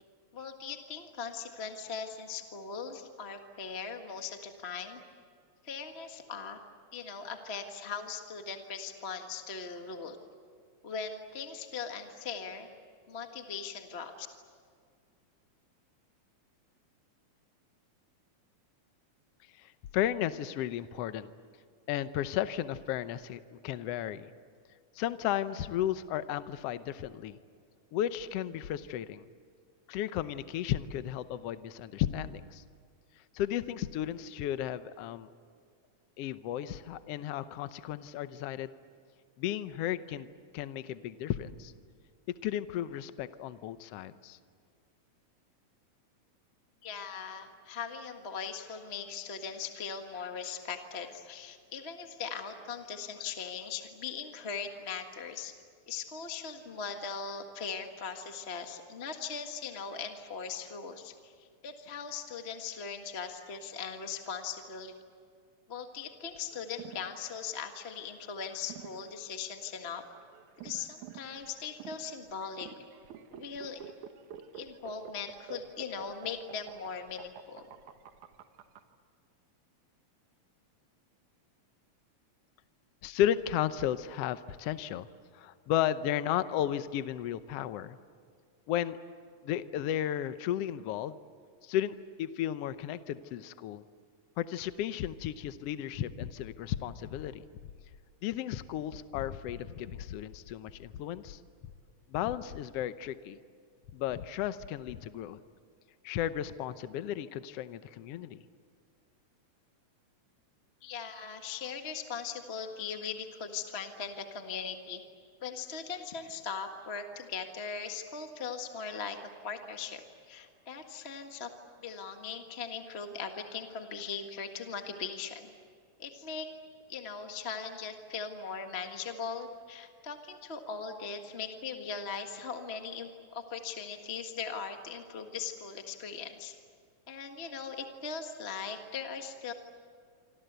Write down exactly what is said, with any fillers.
Well, do you think consequences in schools are fair most of the time? Fairness, uh, you know, affects how student responds to rules. When things feel unfair, motivation drops. Fairness is really important, and perception of fairness i- can vary. Sometimes rules are amplified differently, which can be frustrating. Clear communication could help avoid misunderstandings. So, do you think students should have um, a voice ho- in how consequences are decided? Being heard can, can make a big difference. It could improve respect on both sides. Yeah, having a voice will make students feel more respected. Even if the outcome doesn't change, being heard matters. Schools should model fair processes, not just, you know, enforce rules. That's how students learn justice and responsibility. Well, do you think student councils actually influence school decisions enough? Because sometimes they feel symbolic. Real involvement could, you know, make them more meaningful. Student councils have potential, but they're not always given real power. When they, they're truly involved, students feel more connected to the school. Participation teaches leadership and civic responsibility. Do you think schools are afraid of giving students too much influence? Balance is very tricky, but trust can lead to growth. Shared responsibility could strengthen the community. Yeah, shared responsibility really could strengthen the community. When students and staff work together, school feels more like a partnership. That sense of belonging can improve everything from behavior to motivation. It makes, you know, challenges feel more manageable. Talking through all this makes me realize how many im- opportunities there are to improve the school experience. And, you know, it feels like there are still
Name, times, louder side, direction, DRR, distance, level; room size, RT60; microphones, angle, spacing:
voice 1, 0.3-5.0 5.6-6.6 6.9-10.2 10.8-12.7 13.1-14.3 46.8-55.5 55.9-64.9 65.7-70.0 70.6-72.8 73.3-73.8 74.5-77.7 110.8-115.0 115.4-120.0 120.3-121.5 121.8-125.5 126.0-126.5 126.9-136.5 137.1-139.5, left 6 dB, 30° left, 5 dB, 1.4 m, -40 dB
voice 2, 19.6-21.3 21.9-24.3 25.0-27.4 27.9-29.3 29.9-32.6 33.3-35.3 36.2-38.7 39.4-40.3 40.5-41.7 42.4-44.4 83.0-85.1 85.3-88.0 88.7-89.0 89.4-91.2 91.6-93.8 94.4-97.4 98.2-101.4 102.1-103.4 103.9-105.4 106.0-108.4, left 11 dB, 70° left, 12 dB, 1.7 m, -34 dB
sound 1, 66.3-78.8, right 9 dB, 90° right, 2.7 m, -49 dB
26.5 x 26.0 x 8.0 m, 2.1 s
omnidirectional pair, 3.4 m